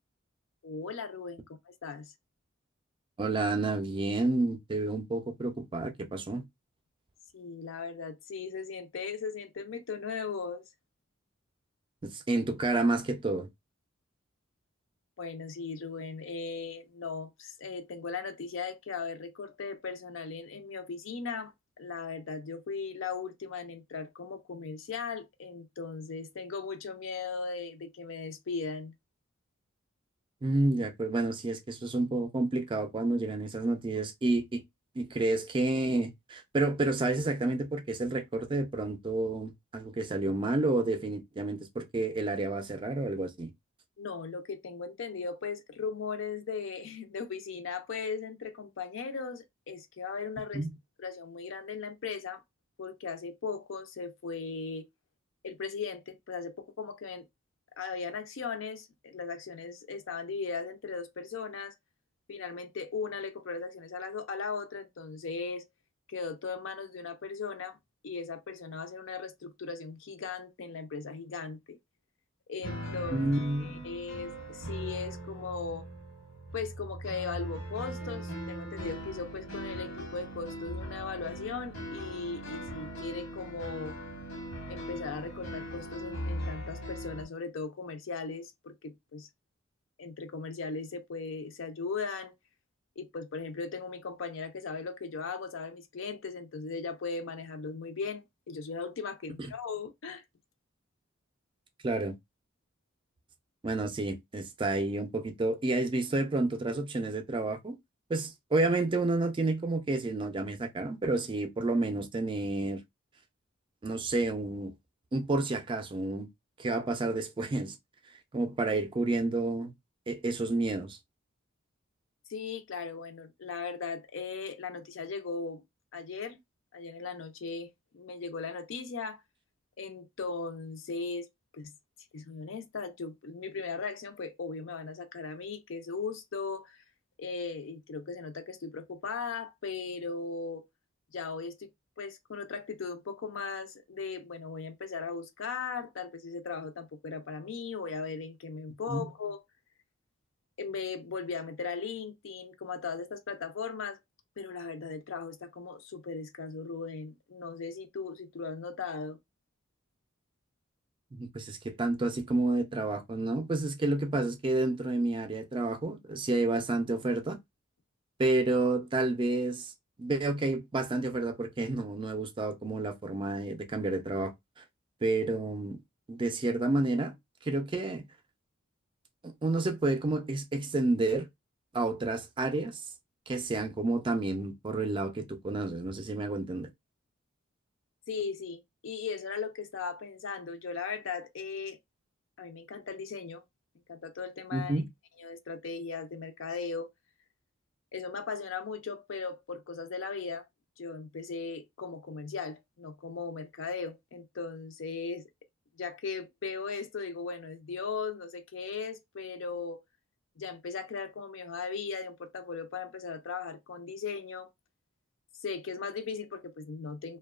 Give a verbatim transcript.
Hola Rubén, ¿cómo estás? Hola Ana, bien, te veo un poco preocupada, ¿qué pasó? Sí, la verdad, sí, se siente, se siente en mi tono de voz. Es en tu cara más que todo. Bueno, sí, Rubén, eh, no, pues, eh, tengo la noticia de que va a haber recorte de personal en, en mi oficina. La verdad, yo fui la última en entrar como comercial, entonces tengo mucho miedo de, de que me despidan. Mm, de acuerdo, bueno, sí, es que eso es un poco complicado cuando llegan esas noticias y, y, y crees que, pero, pero ¿sabes exactamente por qué es el recorte? ¿De pronto algo que salió mal o definitivamente es porque el área va a cerrar o algo así? No, lo que tengo entendido, pues rumores de, de oficina, pues entre compañeros, es que va a haber una Ujú. reestructuración muy grande en la empresa porque hace poco se fue el presidente, pues hace poco como que ven- habían acciones, las acciones estaban divididas entre dos personas, finalmente una le compró las acciones a la, a la otra, entonces quedó todo en manos de una persona y esa persona va a hacer una reestructuración gigante en la empresa gigante. Mm. Entonces, sí es como, pues como que evaluó costos. Tengo entendido que hizo pues con el equipo de costos una evaluación y, y sí quiere como empezar a recortar costos en, en tantas personas, sobre todo comerciales, porque pues entre comerciales se puede, se ayudan. Y pues, por ejemplo, yo tengo mi compañera que sabe lo que yo hago, sabe mis clientes, entonces ella puede manejarlos muy bien. Y yo soy la última que entró. Claro, bueno, sí, está ahí un poquito. ¿Y has visto de pronto otras opciones de trabajo? Pues obviamente uno no tiene como que decir, no, ya me sacaron, pero sí por lo menos tener no sé, un, un por si acaso, un qué va a pasar después, como para ir cubriendo e- esos miedos. Sí, claro, bueno, la verdad, eh, la noticia llegó ayer, ayer en la noche me llegó la noticia, entonces, pues, si te soy honesta, yo, pues, mi primera reacción fue, obvio, me van a sacar a mí, qué susto, eh, y creo que se nota que estoy preocupada, pero ya hoy estoy, pues, con otra actitud un poco más de, bueno, voy a empezar a buscar, tal vez ese trabajo tampoco era para mí, voy a ver en qué me Ujú. enfoco, me volví a meter a LinkedIn, como a todas estas plataformas, pero la verdad el trabajo está como súper escaso, Rubén. No sé si tú, si tú lo has notado. Pues es que tanto así como de trabajo, ¿no? Pues es que lo que pasa es que dentro de mi área de trabajo sí hay bastante oferta, pero tal vez veo que hay bastante oferta porque no, no he gustado como la forma de, de cambiar de trabajo, pero de cierta manera creo que uno se puede como ex- extender a otras áreas que sean como también por el lado que tú conoces. No sé si me hago entender. Sí, sí, y, y eso era lo que estaba pensando. Yo la verdad, eh, a mí me encanta el diseño, me encanta todo el tema de Ujú. diseño, de estrategias, de mercadeo. Eso me apasiona mucho, pero por cosas de la vida, yo empecé como comercial, no como mercadeo. Entonces, ya que veo esto, digo, bueno, es Dios, no sé qué es, pero ya empecé a crear como mi hoja de vida, de un portafolio para empezar a trabajar con diseño. Sé que es más difícil porque pues no tengo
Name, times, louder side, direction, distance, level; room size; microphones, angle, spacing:
voice 1, 0.6-2.1 7.3-10.6 15.2-21.5 21.8-28.9 44.0-50.6 51.0-52.4 52.8-54.8 55.4-57.3 57.8-61.7 62.3-65.6 66.1-67.8 68.0-71.8 72.5-73.3 73.6-75.9 76.5-84.0 84.7-89.3 90.0-92.3 93.0-100.2 122.3-125.6 125.9-126.4 126.7-129.2 129.8-131.3 131.5-131.7 132.1-136.8 137.2-140.6 141.1-141.7 142.0-149.4 150.6-154.0 154.4-159.2 188.1-191.8 192.4-193.4 193.9-194.8 195.2-196.9 197.9-200.5 200.8-205.2 205.8-209.8 210.4-214.5 215.4-217.2, left 5 dB, 70° left, 0.5 m, -38 dB
voice 2, 3.2-6.4 12.0-13.5 30.4-34.6 35.0-43.5 50.5-50.7 73.1-73.9 101.8-102.2 103.6-107.8 108.1-112.8 113.8-114.7 115.1-116.3 116.6-117.8 118.3-119.7 120.1-121.0 148.9-149.0 161.1-167.4 168.2-169.7 170.0-174.6 175.0-175.8 176.1-177.1 177.4-178.0 179.2-181.3 181.7-182.9 183.3-186.7 194.5-194.9, right 2 dB, 25° right, 0.4 m, -30 dB
sound 1, 72.6-87.2, right 1 dB, 85° left, 1.2 m, -40 dB
2.7 x 2.2 x 2.3 m
head